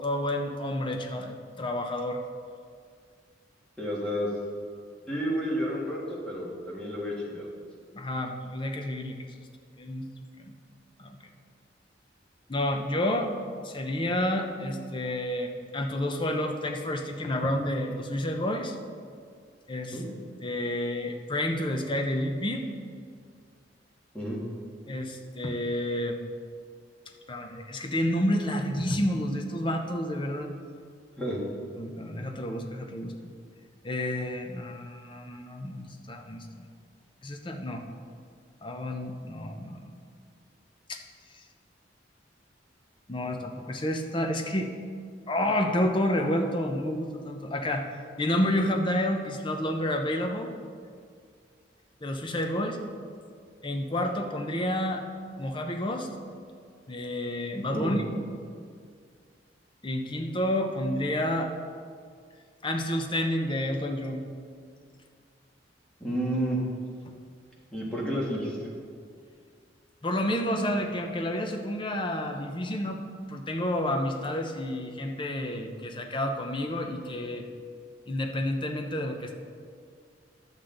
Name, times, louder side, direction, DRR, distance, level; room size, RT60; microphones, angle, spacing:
voice 1, 0.0-2.2 7.9-9.2 9.8-10.1 10.4-10.5 11.0-11.2 12.5-13.3 13.6-18.8 19.7-20.0 20.4-22.7 24.9-26.2 27.3-30.5 31.8-33.1 33.8-36.5 37.2-37.8 38.6-39.9 40.9-41.0 43.1-44.7 45.3-50.5 52.0-52.8 53.6-55.1 55.4-56.1 56.9-58.0 59.8-61.5 62.6-64.2 70.0-77.4 78.1-79.3, left 1 dB, 25° left, 3 dB, 0.7 m, -30 dB
voice 2, 3.8-4.3 5.1-7.5 19.9-20.1 24.1-24.4 31.2-31.4 57.7-58.0 66.0-66.6 67.7-68.7, equal, 5° left, -5 dB, 1.7 m, -31 dB
11.5 x 7.3 x 3.8 m, 2.1 s
head